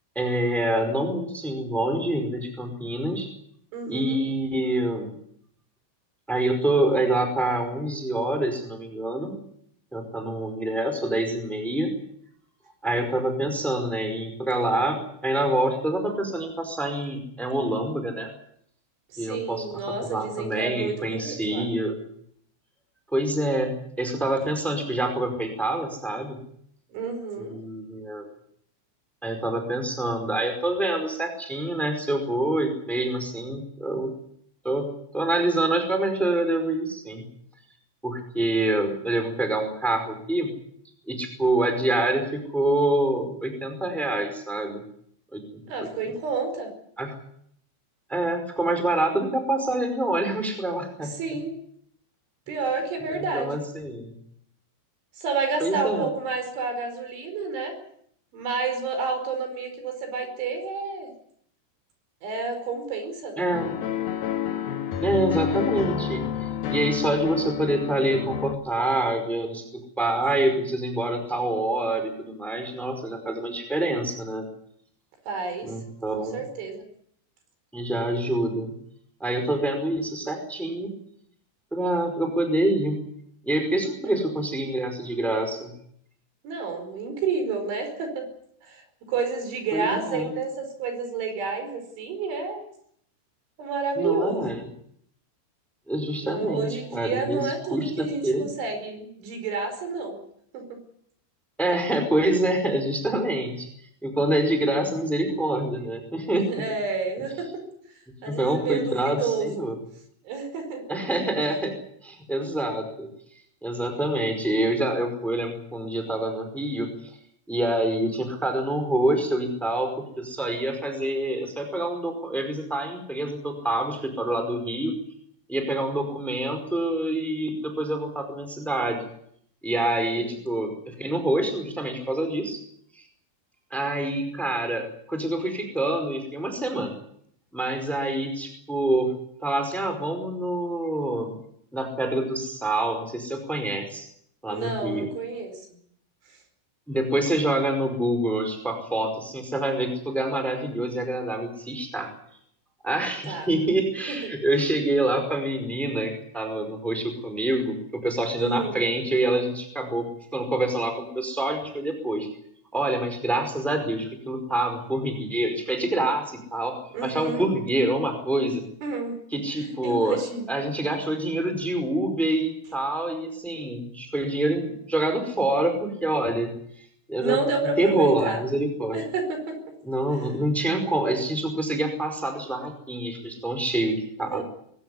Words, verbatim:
É, não muito sim, longe ainda de Campinas. Uhum. E aí eu tô, aí lá tá onze horas, se não me engano. Então tá no ingresso, dez e meia. Aí eu tava pensando, né, em ir pra lá. Aí na volta eu tava pensando em passar em é, Olambra, né? Que eu posso Sim, passar por nossa, lá dizem que é também, muito bonito lá. conhecer. Pois é, é isso que eu tava pensando, tipo, já aproveitava, sabe? Uhum. E aí eu tava pensando, aí eu tô vendo certinho, né, se eu vou, e mesmo assim, eu tô, tô analisando, acho que realmente eu devo ir sim. Porque eu devo pegar um carro aqui e, tipo, a diária ficou oitenta reais, sabe? oitenta e Ah, ficou em pouquinho. conta. Ah, é, ficou mais barato do que a passagem de ônibus pra lá. Sim, pior que é Então, verdade. assim, Só vai pois gastar um pouco é. mais com a gasolina, né? Mas vo- a autonomia que você vai ter é, é compensa, né? É, é, exatamente. E aí, só de você poder estar ali confortável, não se preocupar, ah, eu preciso ir embora tal hora e tudo mais, nossa, já faz uma diferença, né? Faz, com Então, certeza. já ajuda. Aí eu tô vendo isso certinho pra, pra eu poder ir. E aí eu fiquei surpreso que eu consegui ingresso de graça. Não, incrível, né? Coisas de Pois graça, ainda é, essas coisas legais assim, é não maravilhoso. é? É Não, hoje justamente, em cara. Às dia não é vezes tudo que a custa gente ter. consegue de graça, não. É, pois é, justamente. E quando é de graça, misericórdia, né? É, às vezes é Então, meio cuidado, duvidoso. Senhor. Exato, exatamente. Eu já, eu fui, eu lembro que um dia eu tava no Rio, e aí eu tinha ficado no hostel e tal, porque eu só ia fazer, eu só ia pegar um docu, eu ia visitar a empresa que eu tava, o escritório lá do Rio, ia pegar um documento e depois ia voltar pra minha cidade. E aí, tipo, eu fiquei no hostel justamente por causa disso. Aí, cara, quando eu fui ficando, e fiquei uma semana. Mas aí, tipo, falar assim, ah, vamos no na Pedra do Sal, não sei se você conhece, lá no Não, não Rio. conheço. Depois você joga no Google, tipo, a foto, assim, você vai ver que lugar maravilhoso e agradável de se estar. Tá. Aí eu cheguei lá com a menina que tava no rosto comigo, o pessoal chegando na Hum. frente, e ela, a gente acabou ficando conversando lá com o pessoal, a gente foi depois. Olha, mas graças a Deus, porque aquilo tava um formigueiro, tipo, é de graça e tal, mas tava um Uhum. formigueiro, uma coisa Hum. que, tipo, Imagino. a gente gastou dinheiro de Uber e tal, e assim, foi dinheiro jogado fora, porque, olha, era Não deu pra um terror lá, aproveitar. misericórdia. Não, não, não tinha como. A gente não conseguia passar das barraquinhas, porque tão cheio que tava.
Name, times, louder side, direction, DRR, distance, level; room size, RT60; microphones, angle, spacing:
voice 1, 0.1-3.3 3.9-5.1 6.3-9.3 9.9-11.9 12.8-18.3 19.2-19.8 20.1-22.0 23.1-26.4 27.4-28.3 29.2-34.1 34.6-34.9 35.1-37.2 38.0-40.5 41.1-44.8 45.3-45.4 47.0-47.1 48.1-51.4 53.1-54.1 55.6-56.1 63.4-63.7 65.0-74.5 75.6-76.4 77.7-78.7 79.2-80.9 81.7-83.0 83.4-85.7 89.7-90.3 94.0-94.5 95.9-98.5 101.6-103.7 104.0-106.6 108.2-109.7 110.9-111.8 112.0-113.1 113.6-117.1 117.5-125.0 125.5-129.0 129.6-132.6 132.9-133.0 133.7-136.9 137.5-139.1 139.4-141.3 141.7-144.1 144.4-145.1 146.9-152.1 152.8-160.0 160.3-162.3 162.7-168.6 169.3-170.2 170.5-176.5 177.1-177.4 177.8-179.0 179.8-184.4, right 1 dB, ahead, 6 dB, 4.3 m, -26 dB
voice 2, 3.7-4.2 19.1-21.7 26.9-27.6 45.7-46.7 51.0-51.5 52.5-53.6 55.2-57.8 58.3-61.1 62.2-63.5 75.3-75.7 76.1-76.8 84.0-84.3 86.4-88.3 88.6-92.6 93.6-94.5 96.2-100.2 100.5-100.6 106.3-107.6 108.2-109.7 110.3-111.0 111.4-111.6 130.2-130.3 144.5-145.7 146.3-146.4 153.2-153.5 154.1-154.2 158.4-158.8 166.9-167.5 168.8-169.2 169.5-170.5 177.2-178.4 178.9-179.8 180.1-180.3 184.2-184.4, right 4 dB, 80° right, 7 dB, 7.3 m, -30 dB
sound 1, 63.5-68.6, left 9 dB, 65° left, 2.8 m, -29 dB
23.5 x 17.0 x 9.7 m, 0.68 s
omnidirectional pair, 5.3 m